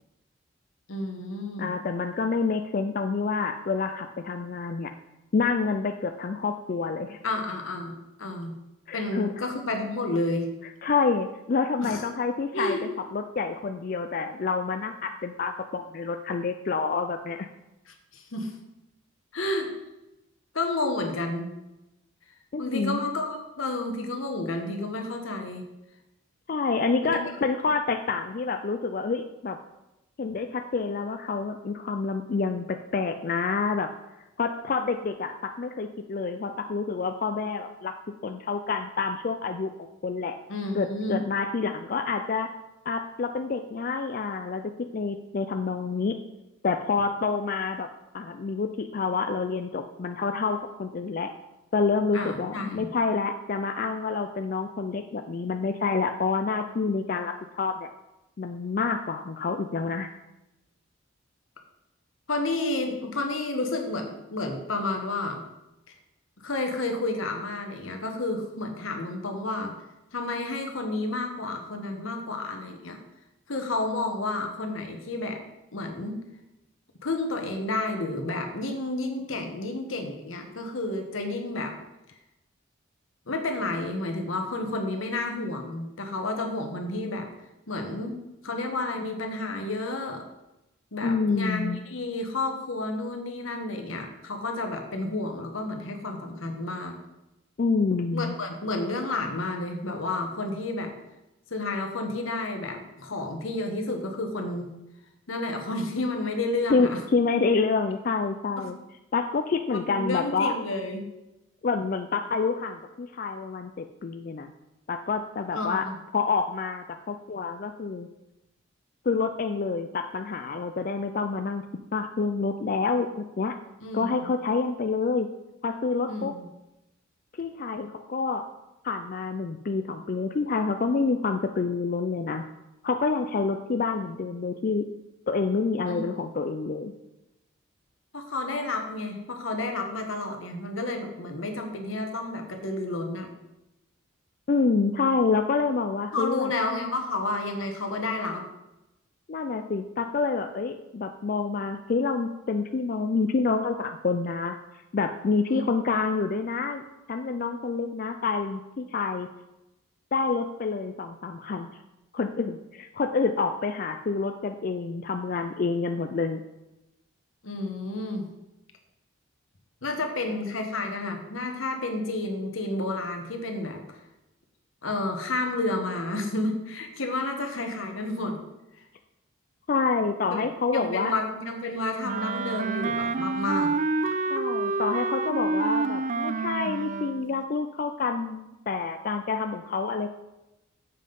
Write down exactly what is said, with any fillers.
อือ่ามแต่มันก็ไม่ make sense ตรงที่ว่าเวลาขับไปทำงานเนี่ยนั่งกันไปเกือบทั้งครอบครัวเลย อ่าอ่าอ่าอ่าเป็นคือก็คือไปทั้งหมดเลยใช่แล้วทำไมต้องให้พี่ชายไปขับรถใหญ่คนเดียวแต่เรามานั่งอัดเป็นปลากระป๋องในรถคันเล็กล้อแบบเนี้ยก็งงเหมือนกันอืบางทีก็ก็มเออบางทีก็งงเหมือนกันบางทีก็ไม่เข้าใจใช่อันนี้ก็เป็นข้อแตกต่างที่แบบรู้สึกว่าเฮ้ยแบบเห็นได้ชัดเจนแล้วว่าเขาแบบมีความลำเอียงแปลกๆนะแบบพอพอเด็กๆอ่ะตักไม่เคยคิดเลยเพราะตักรู้สึกว่าพ่อแม่แบบรักทุกคนเท่ากันตามช่วงอายุของคนแหละอืมเกิดอืมเกิดมาทีหลังก็อาจจะอ่ะเราเป็นเด็กง่ายอ่าเราจะคิดในในทำนองนี้แต่พอโตมาแบบอ่ามีวุฒิภาวะเราเรียนจบมันเท่าๆกับคนอื่นแล้ว ก็เริ่มรู้อ่าสึกว่าใช่ไม่ใช่แล้วจะมาอ้างว่าเราเป็นน้องคนเล็กแบบนี้มันไม่ใช่แล้วเพราะว่าหน้าที่ในการรับผิดชอบเนี่ยมันมากกว่าของเขาอีกแล้วนะเพราะนี่เพราะนี่รู้สึกเหมือนเหมือนประมาณว่า เคยเคยคุยกับอาม่าอะไรเงี้ยก็คือเหมือนถามตรงๆว่าทำไมให้คนนี้มากกว่าคนนั้นมากกว่าอะไรเงี้ยคือเขามองว่าคนไหนที่แบบเหมือนพึ่งตัวเองได้หรือแบบยิ่งยิ่งแก่งยิ่งเก่งอย่างเงี้ยก็คือจะยิ่งแบบไม่เป็นไรหมายถึงว่าคนคนนี้ไม่น่าห่วงแต่เขาก็จะห่วงคนที่แบบเหมือนเขาเรียกว่าอะไรมีปัญหาเยอะแบอืบงานไม่ดีมครอบครัวนู่นนี่นั่นอะไรเงี้ยเขาก็จะแบบเป็นห่วงแล้วก็เหมือนให้ความสำคัญมาก อืเหมือนเหมืมอนเหมือนเรื่องหลานมาเลยแบบว่าคนที่แบบสุดท้ายแล้วคนที่ได้แบบของที่เยอะที่สุดก็คือคนนั่นแหละคนที่มันไม่ได้เรื่องที่อ่ะที่ไม่ได้เรื่องใช่ใช่ตั๊กก็คิดเหมือนกัมันเป็นนแบบว่า เรื่องจริงเลยเหมือนเหมือนตั๊กอายุห่างกับพี่ชายประมาณเจ็ดปีเนี่ยนะตั๊กก็จะแบอ๋อบว่าพอออกมาจากครอบครัวก็คือซื้อรถเองเลยตัดปัญหาเราจะได้ไม่ต้องมานั่งคิดมากเรื่องรถแล้วแบบเนี้ยอืก็ให้เขาใช้มกันไปเลยพอซื้อรถอืปุ๊บมพี่ชายเขาก็ผ่านมาหนึ่งปีสองปีพี่ชายเขาก็ไม่มีความกระตือรือร้นเลยนะเขาก็ยังใช้รถที่บ้านเหมือนเดิมโดยที่ตัวเองไม่มีอะไรเป็นของอืมตัวเองเลยเพราะเขาได้รับไงเพราะเขาได้รับมาตลอดเนี่ยมันก็เลยแบบเหมือนไม่จำเป็นที่จะต้องแบบกระตือรือร้นอ่ะอืมใช่แล้วก็เลยมองว่าเขาเฮ้ยแบบ รู้แล้วไงว่าเขาอะยังไงเขาก็ได้รับนั่นน่ะสิตั๊กก็เลยแบบเอ้ยแบบมองมาเฮ้ยเราเป็นพี่น้องมีพี่น้องกันสามคนนะแบบมีพี่คนกลางอยู่ด้วยนะฉันเป็นน้องคนเล็กนะกลายเป็นพี่ชายได้รถไปเลยสองสามคันคนอื่นคนอื่นออกไปหาซื้อรถกันเองทำงานเองกันหมดเลยอืม น่าจะเป็นคล้ายๆกันค่ะน่าถ้าเป็นจีนจีนโบราณที่เป็นแบบเอ่อข้ามเรือมาคิดว่าน่าจะคล้ายๆกันหมดใช่ต่อยังให้เขาบอกว่า ยังเป็นวัฒยังเป็นวัฒนธรรมดั้งเดิมอยู่แบบมากใช่ต่อให้เขาจะบอกว่าแบบไม่ใช่ไม่จริงรักลูกเข้ากันแต่การกระทำของเขาอะไร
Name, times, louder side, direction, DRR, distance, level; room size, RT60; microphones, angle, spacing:
voice 1, 0.9-1.7 7.2-8.5 8.9-10.5 11.8-12.0 12.5-12.9 17.9-18.5 19.3-19.7 20.5-21.5 22.6-25.7 27.0-27.2 40.5-41.2 52.1-52.9 62.3-65.4 66.4-69.7 70.1-73.0 73.5-75.4 75.7-76.2 77.0-81.7 83.3-87.3 87.7-88.2 88.4-90.2 90.9-97.0 98.1-100.9 101.5-104.7 105.3-107.0 108.6-108.7 109.7-111.0 115.5-115.9 123.8-124.3 126.1-126.5 135.8-136.1 138.1-143.3 146.1-148.4 155.5-155.6 167.4-168.3 169.8-173.8 174.8-178.4 180.2-183.7, left 2 dB, 80° left, 4 dB, 1.2 m, -31 dB
voice 2, 1.6-4.9 5.3-7.2 8.9-9.3 10.8-12.8 13.1-17.5 22.5-23.0 26.5-29.6 30.2-33.9 34.4-37.9 38.2-39.7 40.0-40.3 40.7-42.5 42.9-44.6 44.9-46.2 46.6-47.9 48.1-51.3 51.7-57.9 58.4-60.1 91.0-91.8 97.6-98.3 106.7-108.8 109.1-110.5 111.6-114.5 114.9-115.9 116.1-118.1 119.1-121.6 121.9-123.1 123.4-123.5 123.9-125.3 125.6-126.3 127.3-128.4 128.8-132.4 132.8-134.9 135.3-136.9 144.5-146.5 149.3-154.6 154.9-159.3 160.1-161.7 162.1-166.4 179.7-181.1 184.3-190.1, left 4 dB, 45° left, 6 dB, 0.3 m, -27 dB
Wind instrument woodwind instrument, 182.0-187.3, right 3 dB, 35° right, 0.3 m, -28 dB
7.4 x 5.7 x 5.3 m, 0.95 s
head